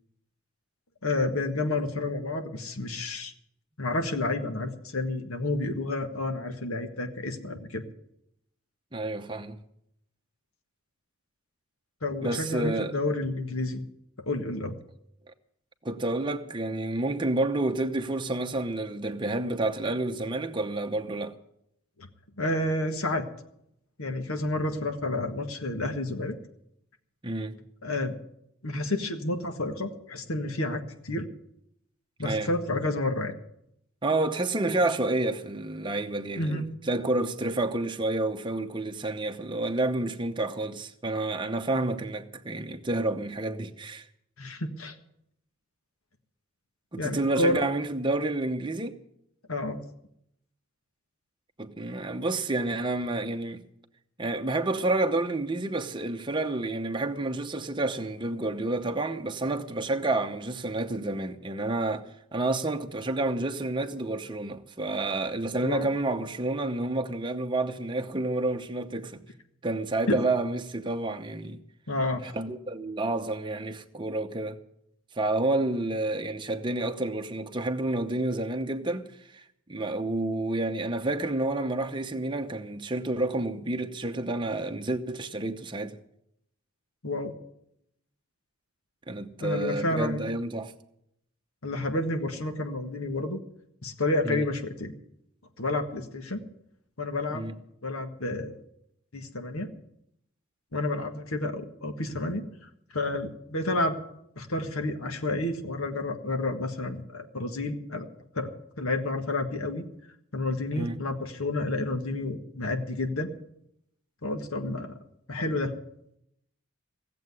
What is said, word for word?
آه بنتجمع ونتفرج مع بعض، بس مش ما اعرفش اللعيبه. انا عارف اسامي لما هو بيقولوها، اه انا عارف اللعيب ده كاسم قبل كده. ايوه فاهم. طب بس وبتشجع مين في الدوري الانجليزي؟ قول لي قول لي الأول. كنت اقول لك يعني ممكن برضو تدي فرصة مثلا للدربيهات بتاعة الاهلي والزمالك ولا برضو لا؟ آه ساعات، يعني كذا مره اتفرجت على ماتش الاهلي والزمالك. امم. آه ما حسيتش بمتعه فائقه، حسيت ان في عك كتير، بس ايوه. اتفرجت على كذا مره يعني. اه تحس ان في عشوائية في اللعيبة دي، يعني مهم. تلاقي الكرة بتترفع كل شوية وفاول كل ثانية، فاللي هو اللعب مش ممتع خالص. فانا انا فاهمك انك يعني بتهرب من الحاجات دي. كنت يعني تقول بشجع الكوره. مين في الدوري الانجليزي؟ اه. كنت بص يعني انا ما يعني يعني بحب اتفرج على الدوري الانجليزي، بس الفرق اللي يعني بحب مانشستر سيتي عشان بيب جوارديولا طبعا. بس انا كنت بشجع مانشستر يونايتد زمان، يعني انا انا اصلا كنت بشجع مانشستر يونايتد وبرشلونة. فاللي خلاني اه. اكمل مع برشلونة ان هما كانوا بيقابلوا بعض في النهاية كل مرة برشلونة بتكسب. كان ساعتها بقى ميسي طبعا، يعني اه. الحدوتة الأعظم يعني في الكورة وكده. فهو ال- يعني شدني أكتر لبرشلونة. كنت بحب رونالدينيو زمان جدا. ما- ويعني انا فاكر ان هو لما راح لاي سي ميلان كان تيشيرته رقمه كبير. التيشيرت ده انا نزلت اشتريته ساعتها. واو. كانت انا اللي آه، بجد فعلا ايام تحفه. اللي حببني في برشلونه كان رونالدينيو برضه، بس بطريقه غريبه مم. شويتين. كنت بلعب بلاي ستيشن وانا بلعب مم. بلعب بيس ثمانية، وانا بلعبها كده، او او بيس ثمانية. فبقيت العب، اختار فريق عشوائي. في مره اجرب اجرب مثلا برازيل، اكتر اكتر لعيب بعرف العب بيه قوي كان رونالدينيو. مم. العب برشلونه الاقي رونالدينيو مأدي جدا، فقلت طب ما ما حلو ده.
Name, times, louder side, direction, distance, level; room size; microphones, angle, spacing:
voice 1, 1.0-3.3 3.8-7.8 12.0-13.8 14.2-14.8 22.0-22.1 22.4-23.2 24.0-26.4 27.8-28.2 28.6-31.2 32.2-33.3 36.3-36.6 44.4-44.9 47.0-47.6 49.5-49.8 65.6-65.9 70.1-70.2 71.9-72.3 87.0-87.3 89.4-90.2 91.6-93.4 93.8-94.9 95.6-96.4 97.0-97.5 97.8-98.6 99.1-99.7 100.7-104.0 104.4-108.1 108.3-108.5 108.8-109.9 110.3-113.3 114.2-115.0 115.3-115.7, left 2 dB, 75° left, 1.5 m, -30 dB
voice 2, 8.9-9.6 12.2-12.9 15.8-21.4 27.2-27.6 32.2-32.5 34.0-44.1 46.9-49.0 51.6-53.6 54.2-62.1 62.3-69.3 69.6-71.6 72.2-74.6 75.1-79.4 79.7-86.0 89.1-90.7 94.2-94.4 97.3-97.5 110.7-111.0, right 2 dB, 20° right, 0.9 m, -29 dB
17.0 x 7.7 x 9.6 m
head